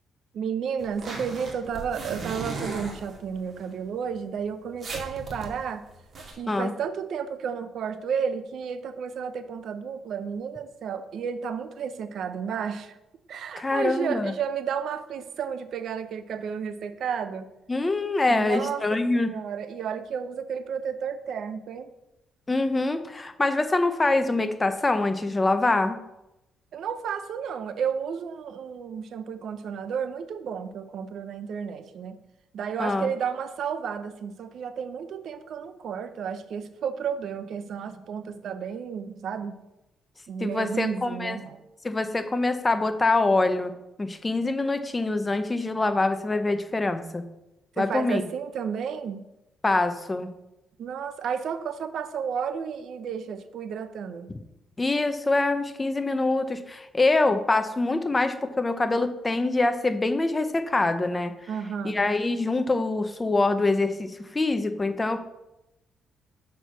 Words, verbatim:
Menina, você acredita? Eu tava, eu tava fazendo chapinha no meu cabelo hoje, daí eu comecei a reparar que faz Ah, tanto tempo que eu não corto ele que ele tá começando a ter ponta dupla, menina do céu, e ele tá muito ressecado embaixo. Aí já, caramba. já me dá uma aflição de pegar naquele cabelo ressecado. Hum, é Nossa estranho. senhora, e olha que eu uso aquele protetor térmico, hein? Uhum. Mas você não faz uma equitação antes de lavar? Eu não faço, não. Eu uso um, um shampoo e condicionador muito bom que eu compro na internet, né? Daí eu acho que ele Ah, dá uma salvada, assim. Só que já tem muito tempo que eu não corto. Eu acho que esse foi o problema, que são as pontas tá bem, sabe? se Meio você come... lisinha. se você começar a botar óleo uns quinze minutinhos antes de lavar, você vai ver a diferença. Você Vai por faz mim. assim também? Passo. Nossa, aí só, só passa o óleo e, e deixa, tipo, hidratando. Isso é uns quinze minutos. Eu passo muito mais porque o meu cabelo tende a ser bem mais ressecado, né? E Aham. aí junta o suor do exercício físico, então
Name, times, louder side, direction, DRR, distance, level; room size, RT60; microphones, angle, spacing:
voice 1, 0.3-5.9 6.3-13.0 13.3-17.5 18.3-21.9 26.7-32.2 32.5-39.6 40.3-41.6 47.8-49.2 50.8-54.3 61.5-62.0, right 7 dB, 65° right, 11 dB, 0.7 m, -32 dB
sound 1, 0.8-3.6 4.1-4.2 4.4-4.5 4.8-6.3, right 3 dB, 45° right, 2.1 m, -37 dB
voice 2, 13.6-14.3 17.7-19.3 22.5-26.0 32.8-33.1 40.4-41.4 41.8-43.7 44.0-47.2 47.8-48.2 49.6-50.3 54.8-61.3 61.8-65.2, left 2 dB, 20° left, 9 dB, 0.7 m, -24 dB
6.3 x 4.6 x 6.7 m, 0.92 s
cardioid pair, 90°, 0 cm